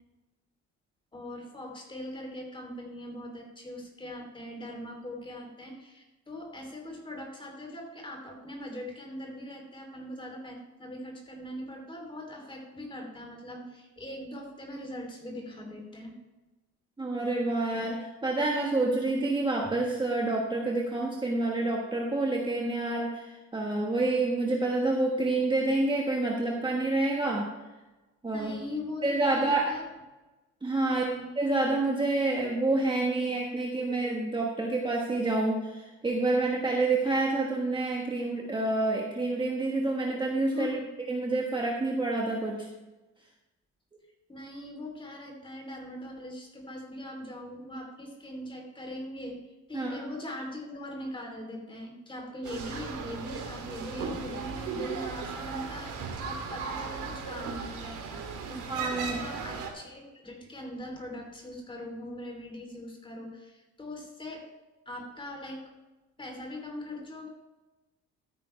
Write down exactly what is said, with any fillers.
और फॉक्सटेल करके एक कंपनी है बहुत अच्छी, उसके आते हैं, डर्माको के आते हैं। तो ऐसे कुछ प्रोडक्ट्स आते हैं जो आपके आप अपने बजट के अंदर भी रहते हैं, अपन को ज़्यादा पैसा भी खर्च करना नहीं पड़ता और बहुत अफेक्ट भी करता है, मतलब एक दो हफ्ते में रिजल्ट्स भी दिखा देते हैं। अरे वाह यार! पता है मैं सोच रही थी कि वापस डॉक्टर को दिखाऊँ, स्किन वाले डॉक्टर को, लेकिन यार अ, वही मुझे पता था वो क्रीम दे देंगे, कोई मतलब का नहीं रहेगा। अ, नहीं, वो इससे तो क्या ज़्यादा होता है। हाँ, हाँ। इससे ज़्यादा मुझे वो है नहीं एक्ने कि मैं डॉक्टर के पास ही जाऊँ। एक बार मैंने पहले दिखाया था तो उन्होंने क्रीम अ, क्रीम-व्रीम दी थी तो मैंने तब यूज़ कर ली, हाँ। लेकिन मुझे फ़र्क नहीं पड़ा था कुछ। नहीं, वो क्या रहता है, डर्मेटोलॉजिस्ट के पास भी आप जाओ, वो आपकी स्किन चेक करेंगे। ठीक है, हाँ। वो चार चीज और निकाल देते हैं कि आपको ये भी है, ये भी है, आप ये भी ले लो, देन बिल ऐसा बनता है, अच्छा पता चले कुछ काम नहीं है। इसलिए हाँ। थोड़ा अच्छे बजट के अंदर प्रोडक्ट्स यूज करो, होम रेमेडीज यूज करो, तो उससे आपका लाइक पैसा भी कम खर्च हो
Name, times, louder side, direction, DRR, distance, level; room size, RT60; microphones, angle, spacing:
voice 1, 1.1-16.2 19.6-19.7 28.3-29.9 30.8-31.3 40.5-40.9 44.3-64.5 64.8-65.6 66.2-67.3, left 1 dB, 15° left, 1 dB, 3.1 m, -41 dB
voice 2, 17.0-27.5 28.2-28.5 29.0-29.7 30.6-31.1 31.4-40.8 41.1-42.7 49.7-50.0 58.5-59.2, right 2 dB, 15° right, -1 dB, 1.4 m, -28 dB
sound 1, 52.4-59.7, right 5 dB, 70° right, 2.8 m, -36 dB
13.5 x 9.3 x 3.3 m, 1.1 s
cardioid pair, 125°, 31 cm